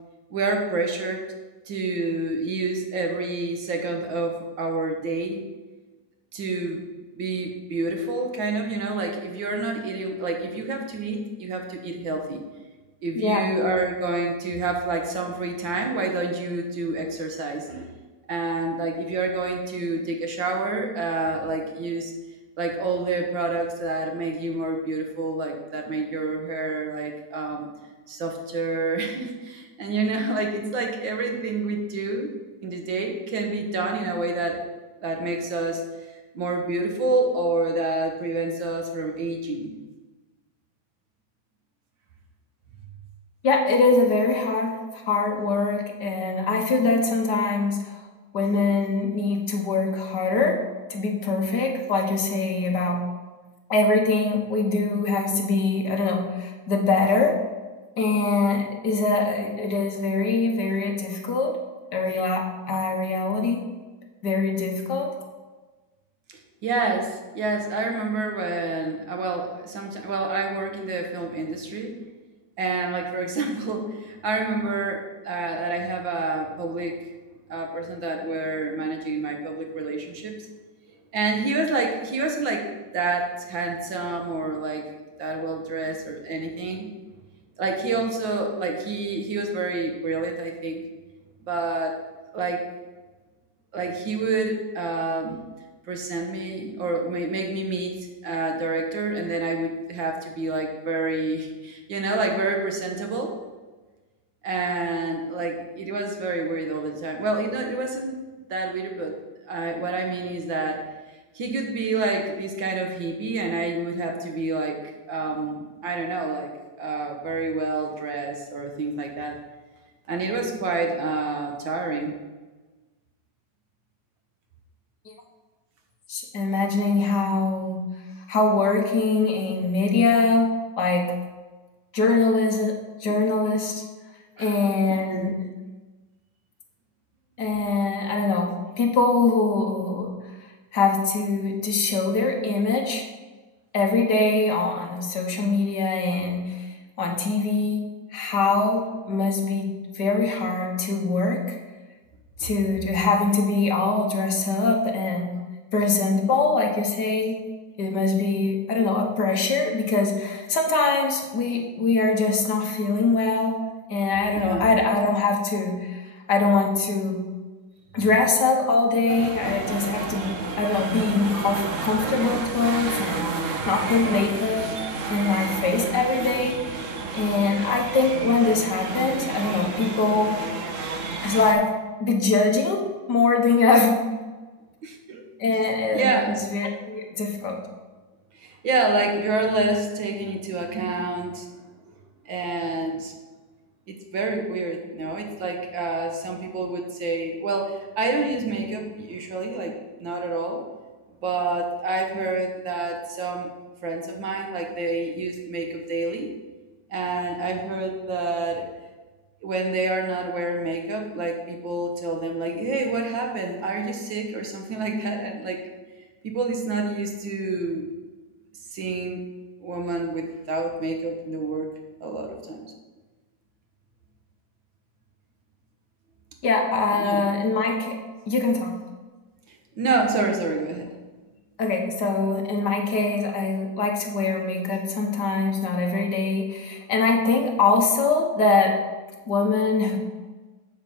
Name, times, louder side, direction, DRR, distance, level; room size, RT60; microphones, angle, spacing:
voice 1, 0.3-1.3 1.7-5.4 6.3-6.8 7.1-12.4 13.0-18.0 18.3-22.1 22.6-27.7 28.1-32.3 32.6-34.6 35.0-36.1 36.3-39.7 66.6-72.0 72.6-77.1 77.5-80.4 81.1-84.9 85.2-86.9 87.6-90.8 91.4-92.0 92.3-92.7 93.7-95.4 95.9-103.3 104.4-108.2 108.5-109.1 109.5-110.9 111.4-114.8 115.1-116.5 116.8-119.4 120.1-122.2 133.1-133.2 134.4-134.6 135.1-135.3 152.4-152.5 164.3-164.7 184.8-185.2 185.9-186.4 188.3-191.5 191.9-192.0 192.3-193.1 193.9-199.7 200.0-200.6 201.2-203.5 203.8-206.3 206.9-208.7 209.4-215.6 216.2-217.9 218.7-219.2 219.6-221.7 222.0-222.7 227.0-227.3 229.5-230.9, right 3 dB, 85° right, 3 dB, 2.0 m, -28 dB
voice 2, 13.2-13.5 43.4-44.8 45.1-48.0 48.3-50.6 50.9-53.0 53.7-57.4 58.0-61.5 61.9-63.6 64.2-65.2 126.1-127.8 128.3-130.5 130.8-131.1 131.9-132.8 133.0-133.8 134.4-135.4 137.4-140.1 140.7-143.1 143.7-146.7 147.0-147.9 148.1-149.7 150.0-151.6 152.4-155.3 155.7-157.4 157.8-163.6 163.9-167.2 167.9-174.7 175.1-180.4 181.2-181.7 182.0-184.0 185.4-187.6 226.4-228.0 228.3-228.7 231.6-238.8 239.3-240.0, left 3 dB, 65° left, 2 dB, 1.8 m, -23 dB
sound 1, 169.1-181.5, right 4 dB, 50° right, 1.0 m, -31 dB
8.7 x 4.6 x 7.1 m, 1.2 s
omnidirectional pair, 2.0 m